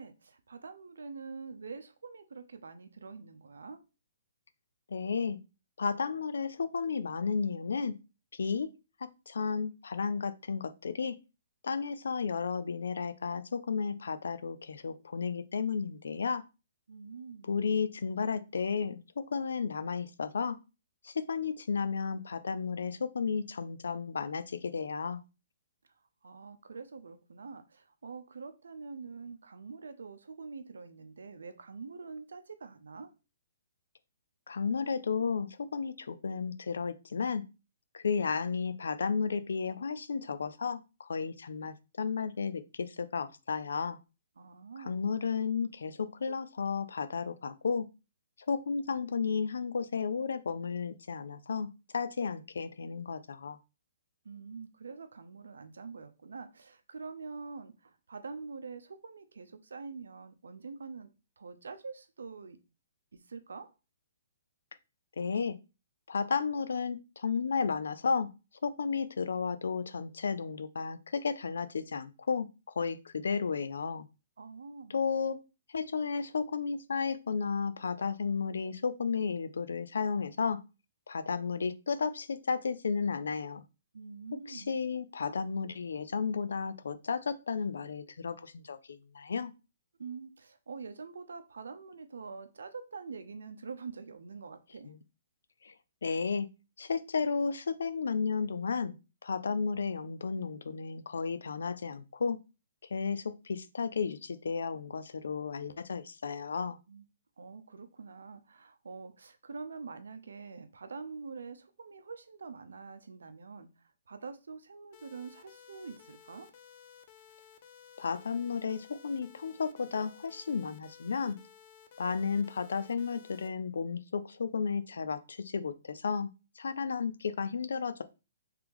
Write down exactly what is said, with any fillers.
바닷물에는 왜 소금이 그렇게 많이 들어있는 거야? 네, 바닷물에 소금이 많은 이유는 비, 하천, 바람 같은 것들이 땅에서 여러 미네랄과 소금을 바다로 계속 보내기 때문인데요. 음, 물이 증발할 때 소금은 남아 있어서 시간이 지나면 바닷물에 소금이 점점 많아지게 돼요. 아, 그래서 그렇구나. 어, 그렇다면은 강물에도 소금이 들어있는데 왜 강물은 짜지가 않아? 강물에도 소금이 조금 들어있지만 그 양이 바닷물에 비해 훨씬 적어서 거의 잔맛, 짠맛을 느낄 수가 없어요. 아, 강물은 계속 흘러서 바다로 가고 소금 성분이 한 곳에 오래 머물지 않아서 짜지 않게 되는 거죠. 음, 그래서 강물은 안 짠 거였구나. 그러면 바닷물에 소금이 계속 쌓이면 언젠가는 더 짜질 수도 있- 있을까? 네, 바닷물은 정말 많아서 소금이 들어와도 전체 농도가 크게 달라지지 않고 거의 그대로예요. 아. 또 해저에 소금이 쌓이거나 바다 생물이 소금의 일부를 사용해서 바닷물이 끝없이 짜지지는 않아요. 음. 혹시 바닷물이 예전보다 더 짜졌다는 말을 들어보신 적이 있나요? 음. 어 예전보다 바닷물이 더 짜졌다는 얘기는 들어본 적이 없는 것 같아. 음, 네, 실제로 수백만 년 동안 바닷물의 염분 농도는 거의 변하지 않고 계속 비슷하게 유지되어 온 것으로 알려져 있어요. 음. 어 그렇구나. 어 그러면 만약에 바닷물에 소금이 훨씬 더 많아진다면 바닷속 생물들은 살 수 있을까? 바닷물에 소금이 평소보다 훨씬 많아지면 많은 바다 생물들은 몸속 소금을 잘 맞추지 못해서 살아남기가 힘들어져요.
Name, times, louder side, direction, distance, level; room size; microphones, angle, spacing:
voice 1, 0.0-3.8 16.9-17.5 26.2-33.1 44.4-44.9 54.2-61.1 61.4-62.6 63.1-63.7 74.4-75.0 83.9-84.8 90.0-94.9 106.9-107.0 107.4-113.7 114.1-116.5, right 4 dB, 85° right, 0.6 m, -45 dB
voice 2, 4.9-5.4 5.8-7.9 8.3-8.7 9.3-11.2 11.6-16.4 17.4-20.6 21.0-25.2 34.5-37.5 37.9-44.0 44.8-47.9 48.5-53.6 65.2-65.6 66.1-68.3 68.6-72.5 72.8-74.1 74.9-75.4 75.7-80.6 81.1-83.6 84.5-89.5 94.8-95.0 95.6-95.7 96.0-96.5 96.8-98.9 99.2-102.4 102.9-106.8 118.0-121.4 122.0-126.3 126.6-128.0, left 5 dB, 80° left, 0.4 m, -33 dB
sound 1, 114.9-123.5, left 8 dB, 45° left, 0.6 m, -56 dB
3.3 x 3.0 x 3.5 m
hypercardioid pair, 150°, 0 cm